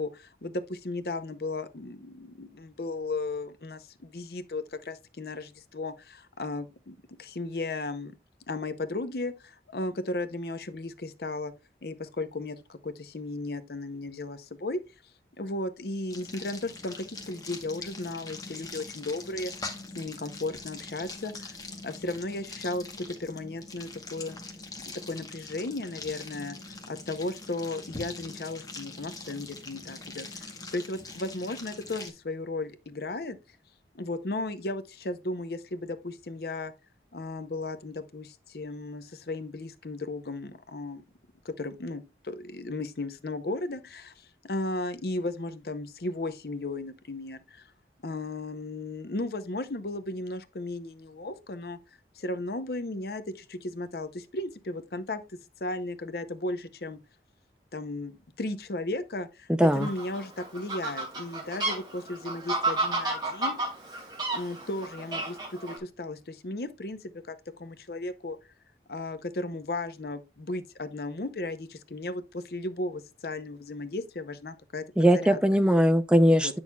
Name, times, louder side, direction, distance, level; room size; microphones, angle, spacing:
voice 1, 0.0-8.1 8.5-11.5 11.8-14.8 15.4-19.5 19.9-21.5 21.8-24.4 25.1-26.6 26.9-33.4 33.9-36.7 37.1-41.0 41.4-47.6 48.0-51.8 52.2-57.0 57.7-63.6 64.3-67.0 67.3-68.4 68.9-74.8 75.1-75.4 76.4-76.6, left 2 dB, 60° left, 0.7 m, -35 dB
sound 1, 16.1-32.1, left 3 dB, 20° left, 1.0 m, -42 dB
Fowl, 59.6-65.8, right 2 dB, 25° right, 2.1 m, -32 dB
voice 2, 75.0-76.6, equal, 5° right, 0.4 m, -20 dB
8.7 x 6.2 x 2.3 m
head